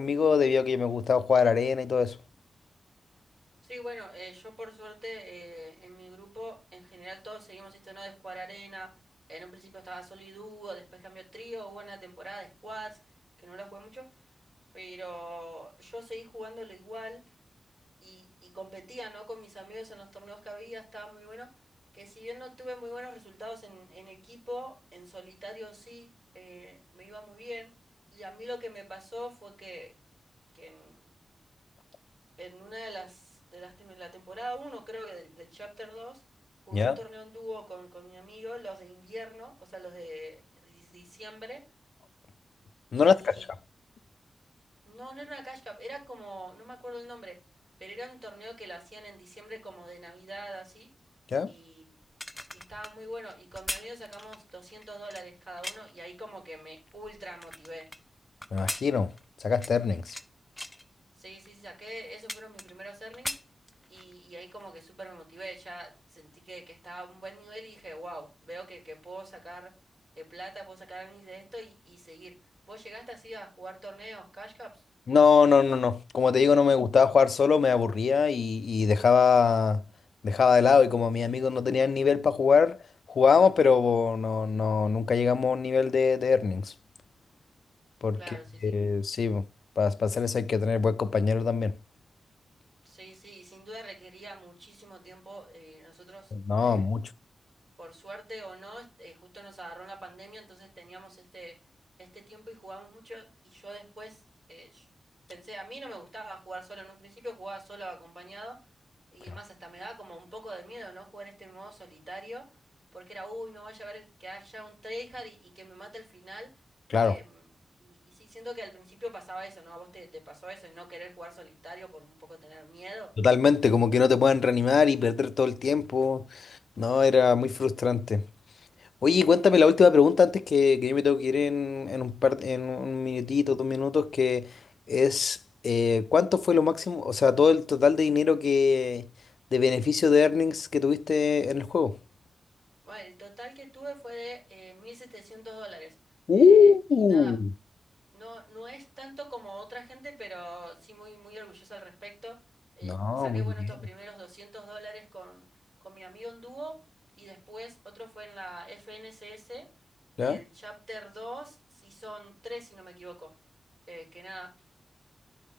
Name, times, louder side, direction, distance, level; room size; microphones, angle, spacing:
voice 1, 0.0-2.2 36.7-37.0 42.9-43.5 51.3-51.5 58.5-59.1 59.4-60.2 75.1-79.8 80.2-82.8 83.1-86.7 88.0-88.2 88.6-89.4 89.8-91.8 96.3-97.1 116.9-117.2 123.2-128.2 129.0-134.5 134.9-135.4 135.6-139.1 139.5-142.0 146.3-147.5 152.8-153.5 160.2-160.4, left 6 dB, 75° left, 0.4 m, -23 dB
voice 2, 3.6-8.9 9.3-13.0 13.4-14.1 14.7-17.2 18.0-21.5 21.9-27.7 28.1-29.9 30.5-31.1 32.4-36.2 36.7-41.6 43.0-43.5 44.9-47.4 47.8-50.9 51.5-51.9 52.5-57.9 61.2-63.4 63.9-69.7 70.2-72.3 72.7-74.8 88.2-88.7 92.8-96.3 96.6-96.9 97.8-101.6 102.0-104.2 104.5-104.8 105.3-108.6 109.1-112.5 112.9-116.5 117.0-117.5 117.8-123.1 142.8-145.9 146.3-146.7 147.1-147.4 148.1-152.4 152.8-155.5 155.8-156.8 157.2-159.7 160.1-163.3 163.9-164.5, right 1 dB, 35° right, 4.3 m, -44 dB
sound 1, 52.0-56.0 56.6-58.0 58.4-60.3 60.6-60.8 61.4-61.5 61.8-62.9 63.1-64.1 64.5-64.7, left 1 dB, 10° left, 0.4 m, -40 dB
12.5 x 4.2 x 3.6 m
cardioid pair, 75°, 0 cm